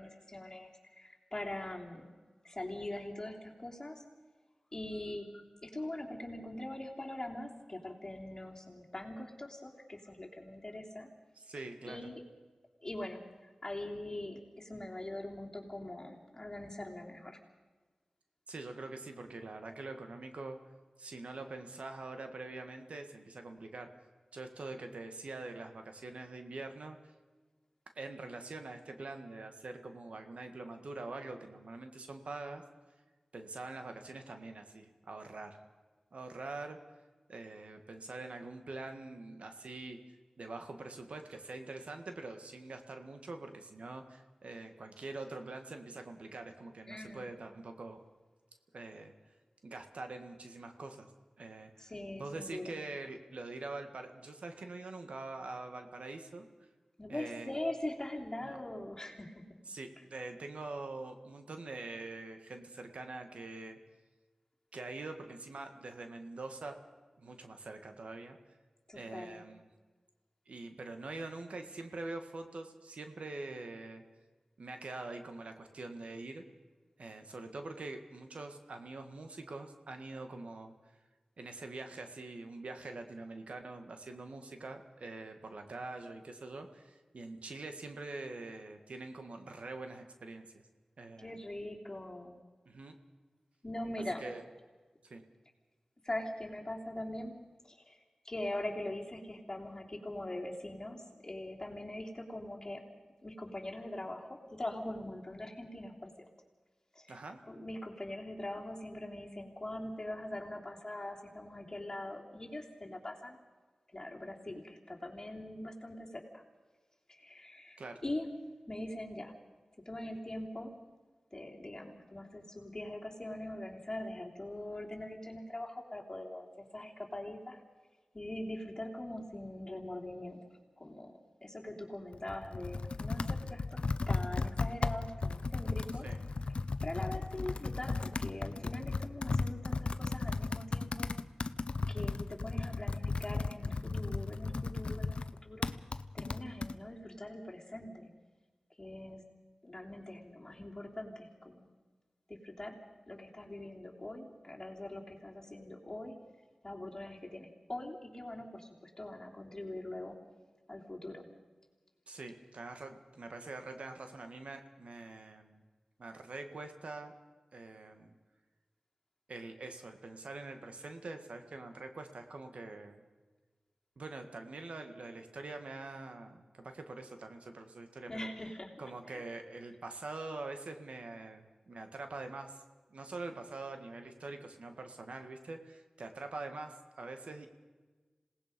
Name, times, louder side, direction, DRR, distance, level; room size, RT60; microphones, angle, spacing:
voice 1, 0.0-2.1 2.4-4.0 4.7-11.1 11.8-12.2 12.8-13.2 13.6-17.4 46.9-47.3 51.8-52.8 57.0-59.4 68.9-69.4 91.2-92.4 93.6-94.3 96.0-97.3 97.6-98.0 98.2-102.8 103.2-106.1 106.9-107.2 107.5-113.4 113.9-116.4 117.1-118.3 118.7-119.3 119.8-120.7 121.3-127.6 128.1-130.4 130.8-136.1 136.8-141.1 141.9-145.7 146.1-148.1 148.8-149.2 149.6-151.7 152.3-152.8 153.1-156.1 156.6-160.2 160.7-161.3 178.1-178.7 179.1-179.2, left 1 dB, 30° left, 0 dB, 3.2 m, -42 dB
voice 2, 11.4-12.1 18.5-20.6 21.0-23.9 24.3-27.0 28.0-32.6 33.3-35.6 36.1-36.8 37.3-40.0 40.4-48.0 48.7-49.1 49.6-51.1 51.4-56.5 57.1-57.6 58.4-58.6 59.7-63.8 64.7-66.8 67.2-68.4 68.9-69.6 70.5-74.0 74.6-76.4 77.0-80.7 81.4-90.5 91.0-91.5 92.7-92.9 94.2-94.4 95.0-95.2 107.1-107.4 117.8-118.0 136.0-136.2 162.1-165.6 166.0-167.1 167.5-168.1 169.3-173.0 174.0-178.3 178.8-182.6 182.9-187.5, right 3 dB, 80° right, 6 dB, 1.8 m, -44 dB
Computer keyboard, 132.1-146.7, left 3 dB, 60° left, 0.7 m, -35 dB
27.0 x 18.5 x 5.3 m, 1.3 s
wide cardioid pair, 80°, 2 cm